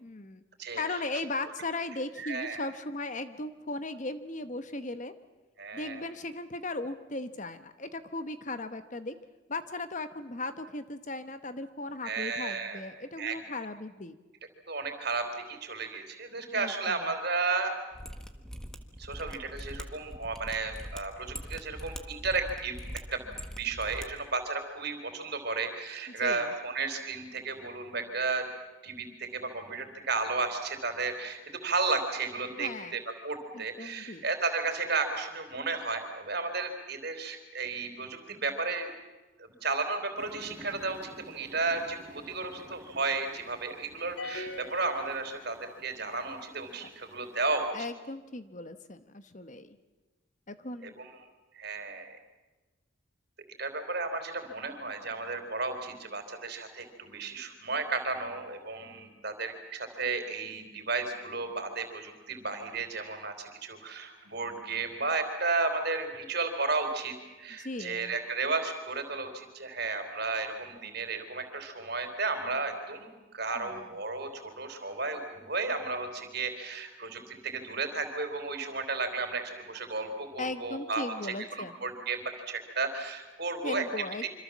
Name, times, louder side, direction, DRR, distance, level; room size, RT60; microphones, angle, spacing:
voice 1, 0.0-0.4 0.8-5.1 5.7-9.2 9.5-14.2 16.5-17.1 26.1-26.5 32.5-32.9 33.5-34.2 47.7-49.8 50.5-50.9 67.6-68.1 73.6-73.9 80.4-81.9 83.6-84.3, left 2 dB, 40° left, 10 dB, 1.1 m, -37 dB
voice 2, 0.6-1.0 2.2-2.6 5.6-6.0 12.0-12.8 13.2-13.4 14.7-17.8 18.6-18.7 19.0-22.7 23.1-23.2 23.6-28.5 28.8-38.9 39.4-47.7 50.8-51.1 51.5-52.2 53.6-83.8 84.2-84.3, right 3 dB, 50° right, 7 dB, 4.1 m, -33 dB
Mechanisms, 17.9-24.1 24.3-24.4, equal, 5° left, 1.5 m, -42 dB
sound 1, 40.2-47.7, equal, 15° right, 3.4 m, -53 dB
sound 2, 44.2-45.9, left 2 dB, 60° left, 2.5 m, -42 dB
26.5 x 26.0 x 7.4 m, 1.2 s
head